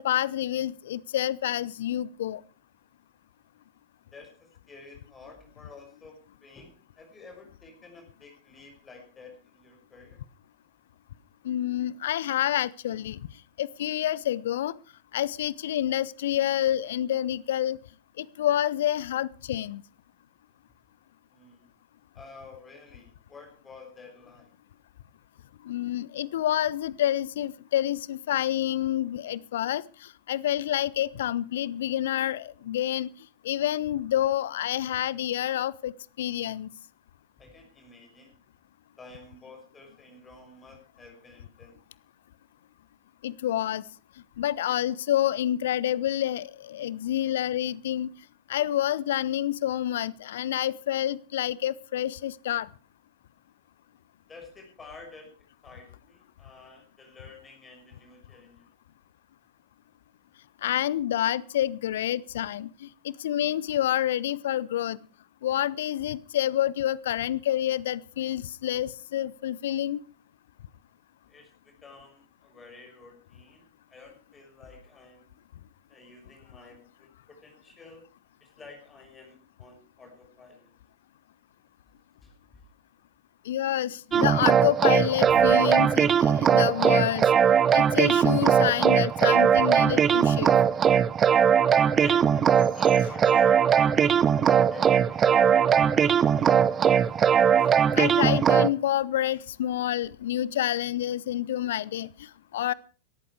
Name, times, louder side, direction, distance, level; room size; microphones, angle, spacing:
voice 1, 0.0-2.4 11.4-13.2 13.6-14.7 15.1-17.8 18.2-19.8 25.6-33.1 33.4-35.9 36.2-36.7 43.2-43.9 44.4-48.1 48.5-52.7 60.6-65.0 65.4-70.0 83.4-87.3 87.7-90.5 98.0-102.7, left 12 dB, 60° left, 0.7 m, -28 dB
voice 2, 4.1-10.2 21.3-21.7 22.1-24.5 37.4-38.3 39.0-41.8 54.3-55.3 55.6-58.7 71.3-73.6 73.9-75.3 75.9-78.0 78.4-80.7 82.2-82.3 91.7-92.4 92.8-95.7 96.0-96.6, left 3 dB, 15° left, 6.1 m, -50 dB
sound 1, 84.1-98.7, right 8 dB, 25° right, 0.7 m, -20 dB
18.0 x 13.5 x 4.8 m
figure-of-eight pair, 90°, 0 cm